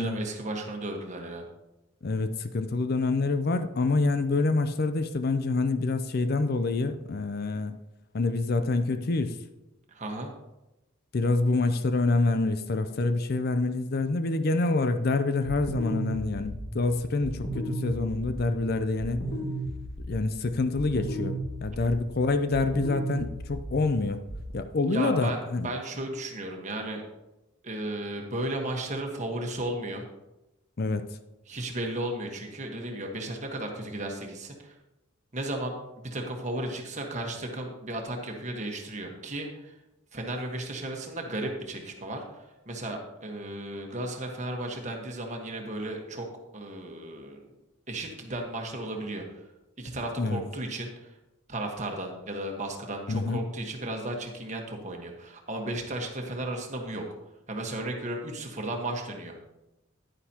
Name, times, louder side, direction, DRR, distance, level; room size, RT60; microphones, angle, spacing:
voice 1, 0.0-1.4 9.9-10.3 24.9-27.0 27.6-30.0 31.5-34.7 35.3-39.7 40.1-46.3 46.5-47.4 47.9-49.4 49.8-51.1 51.5-57.1 57.5-59.4, right 1 dB, 35° right, 2 dB, 1.4 m, -34 dB
voice 2, 2.0-7.8 8.1-9.4 11.1-19.3 20.1-24.2 24.5-25.7 30.8-31.1 50.2-50.4 53.1-53.5, left 3 dB, 50° left, 10 dB, 0.5 m, -27 dB
sound 1, 15.4-24.5, right 1 dB, 65° left, 2.4 m, -35 dB
10.0 x 9.9 x 2.9 m, 0.97 s
head